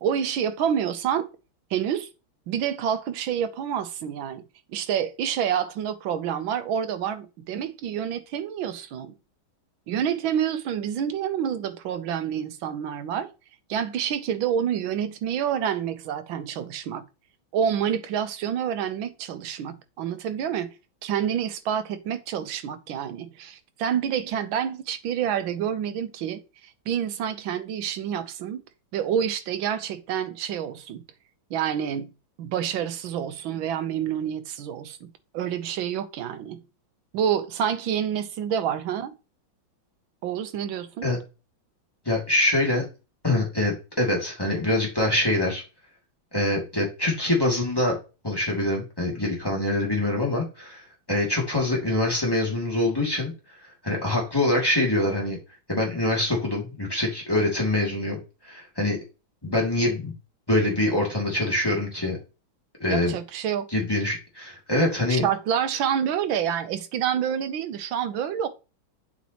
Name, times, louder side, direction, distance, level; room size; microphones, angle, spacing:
voice 1, 0.0-1.3 1.7-2.1 2.5-4.4 4.7-9.1 9.9-13.3 13.7-17.0 17.5-20.7 21.0-28.6 28.9-31.0 31.5-32.1 32.4-35.1 35.3-36.6 37.1-39.1 40.2-41.1 62.9-63.7 65.1-68.5, right 9 dB, 75° right, 1.5 m, -28 dB
voice 2, 42.1-42.9 43.2-45.6 46.3-48.0 48.2-53.3 53.8-55.4 55.7-58.2 58.5-59.0 59.4-60.1 60.5-62.2 62.8-63.1 63.7-65.2, left 1 dB, 10° left, 2.5 m, -24 dB
8.2 x 5.7 x 3.0 m
omnidirectional pair, 2.2 m